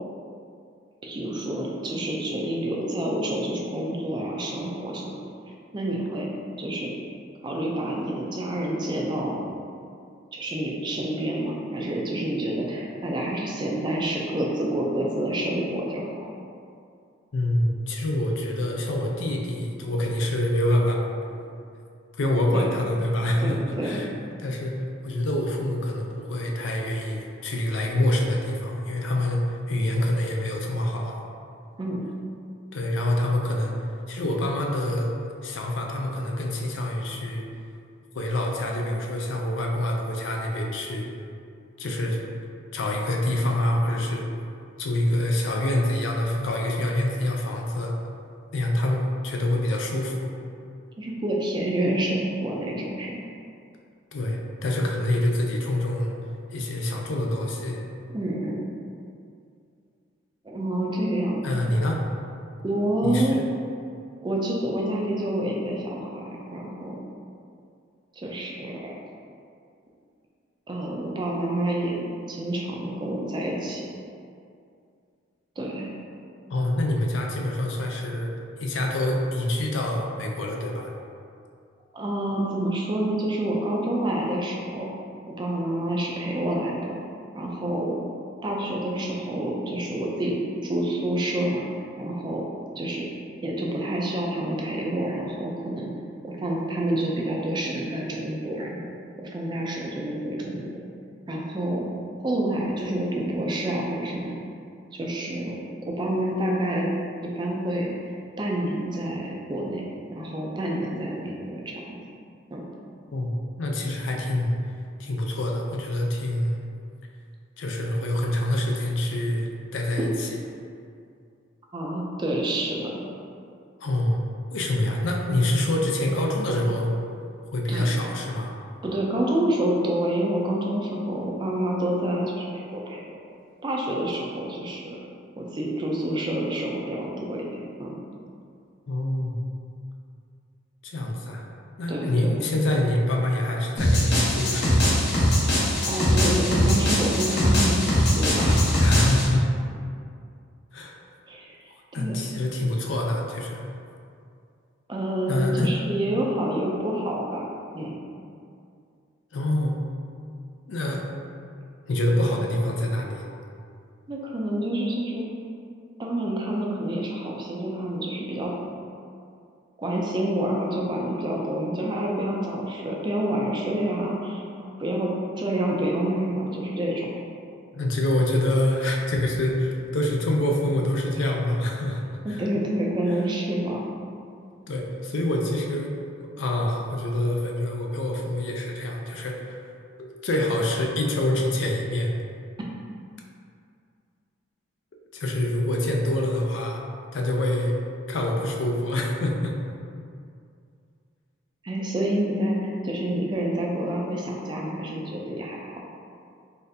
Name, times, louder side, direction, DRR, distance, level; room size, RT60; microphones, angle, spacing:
voice 1, 1.0-5.2 5.7-6.3 6.6-6.9 7.4-9.4 10.3-16.3 22.5-22.7 23.4-24.0 31.8-32.0 51.0-53.2 58.1-58.6 60.4-61.4 62.6-63.4 64.2-67.0 68.1-68.9 70.7-73.8 75.6-75.9 81.9-84.9 85.3-86.9 87.3-88.0 88.4-91.6 92.0-92.4 92.8-93.1 93.4-95.9 96.2-98.8 99.2-100.6 101.3-101.9 102.2-104.3 104.9-105.6 105.9-106.9 107.2-107.9 108.4-109.8 110.1-112.0 112.5-112.6 121.7-123.1 127.7-127.9 128.8-133.2 133.6-135.0 135.4-138.0 141.9-142.3 145.8-148.6 151.3-151.6 152.0-152.2 154.9-157.5 157.7-158.0 164.1-165.2 166.0-168.5 169.8-177.1 182.2-183.8 201.6-205.8, right 1 dB, 25° right, -2 dB, 0.4 m, -28 dB
voice 2, 17.3-21.0 22.2-24.1 24.4-31.2 32.7-33.7 34.1-35.1 35.4-37.4 38.1-41.1 41.8-42.2 42.7-44.3 44.8-47.9 48.5-50.3 54.1-56.1 56.5-57.8 61.4-62.0 63.0-63.5 76.5-78.3 78.6-80.9 113.1-113.3 113.6-114.5 115.0-116.6 117.6-120.4 123.8-124.2 124.5-126.9 127.5-128.6 138.9-139.4 140.8-141.5 141.8-144.9 148.8-149.5 150.7-151.0 151.9-153.6 155.3-155.7 159.3-159.8 160.7-161.1 161.9-163.2 177.7-182.4 184.7-186.0 186.4-189.6 190.2-192.1 195.1-196.8 197.1-197.7 198.1-199.6, left 1 dB, 75° left, 0 dB, 0.4 m, -26 dB
sound 1, 143.8-149.3, equal, 55° left, 0.8 m, -21 dB
4.0 x 2.5 x 2.6 m, 2.4 s
head